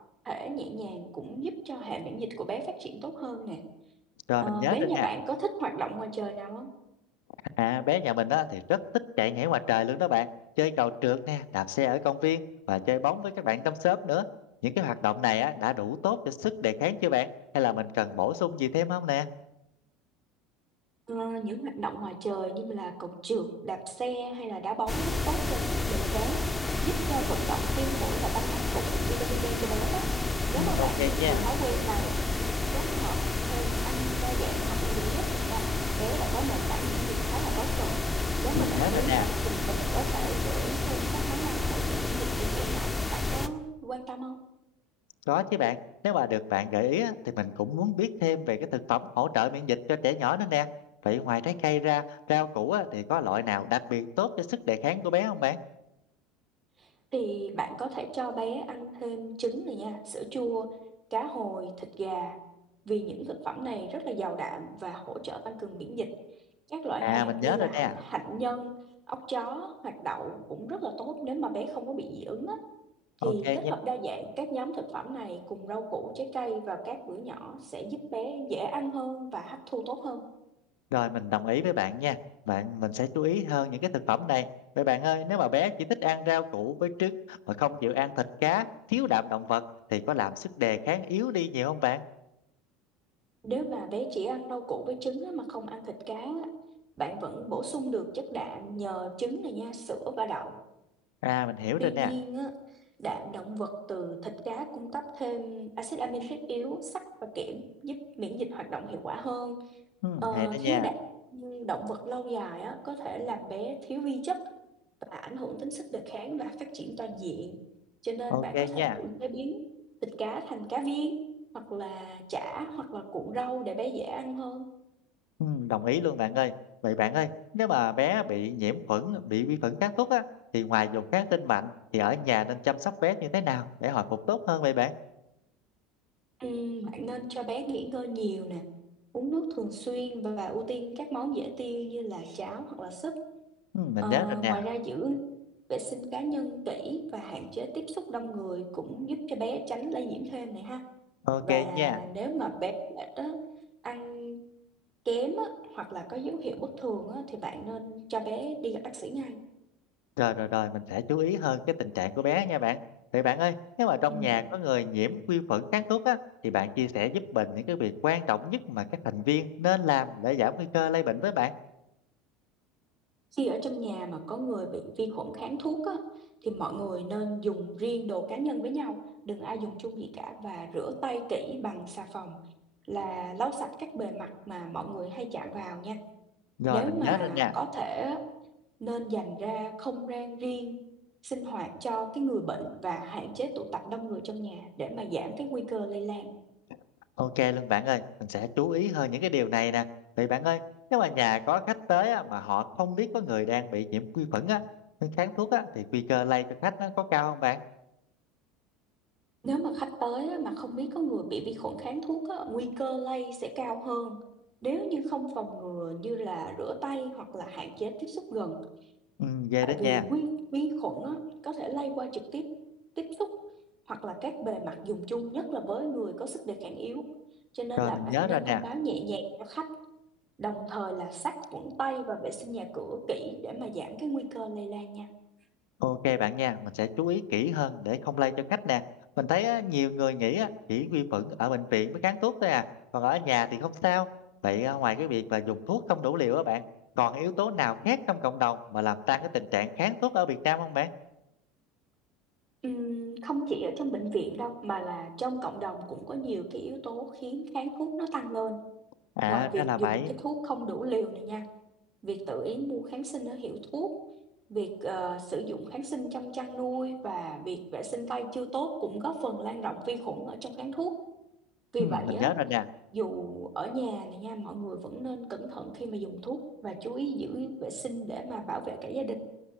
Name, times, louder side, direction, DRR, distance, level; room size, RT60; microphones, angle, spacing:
voice 1, 0.2-3.6 4.4-6.7 21.1-30.1 30.5-32.1 32.7-33.2 33.5-35.6 36.0-38.0 38.4-44.4 56.8-60.7 61.1-62.4 62.9-66.1 66.7-68.7 69.1-72.6 73.2-80.2 93.4-96.5 97.0-100.6 101.8-102.5 103.0-107.0 107.3-109.6 110.2-110.9 111.3-114.4 115.1-117.6 118.0-119.6 120.2-121.2 121.7-124.7 136.4-138.6 139.1-143.1 144.0-145.3 145.7-150.8 151.4-153.4 153.8-154.4 155.1-159.4 164.1-164.4 173.3-176.0 176.4-179.0 179.3-182.4 182.9-186.0 186.7-188.2 188.8-190.8 191.2-196.3 209.4-214.2 214.6-218.6 219.6-222.4 223.0-223.3 223.9-227.0 227.5-229.7 230.4-235.1 252.6-258.6 259.3-261.4 262.0-263.9 264.5-270.9 271.7-272.4 272.9-279.2, right 3 dB, 25° right, 8 dB, 3.5 m, -34 dB
voice 2, 4.3-5.1 7.6-8.8 9.2-10.3 10.6-12.4 12.7-14.2 14.6-17.3 17.5-19.3 30.6-31.5 38.6-39.3 45.3-45.8 46.0-50.7 51.0-55.6 67.0-67.9 73.2-73.7 80.9-82.2 82.5-84.4 84.8-85.7 86.0-89.6 89.9-92.0 101.2-102.1 110.0-110.9 118.3-119.0 125.4-126.5 126.8-130.2 130.5-134.9 143.7-144.6 151.2-152.0 160.2-162.8 163.1-166.2 166.4-171.5 186.6-187.5 197.2-199.8 200.2-200.6 200.9-204.6 205.0-207.6 219.2-220.1 227.8-228.6 235.8-238.8 239.2-242.6 242.9-244.1 244.4-246.6 247.0-250.9 259.2-260.1 271.8-272.7, left 14 dB, 90° left, 13 dB, 1.1 m, -28 dB
sound 1, 24.9-43.5, left 2 dB, 10° left, 1.7 m, -30 dB
21.0 x 18.0 x 8.5 m, 0.87 s
supercardioid pair, 125°, 0 cm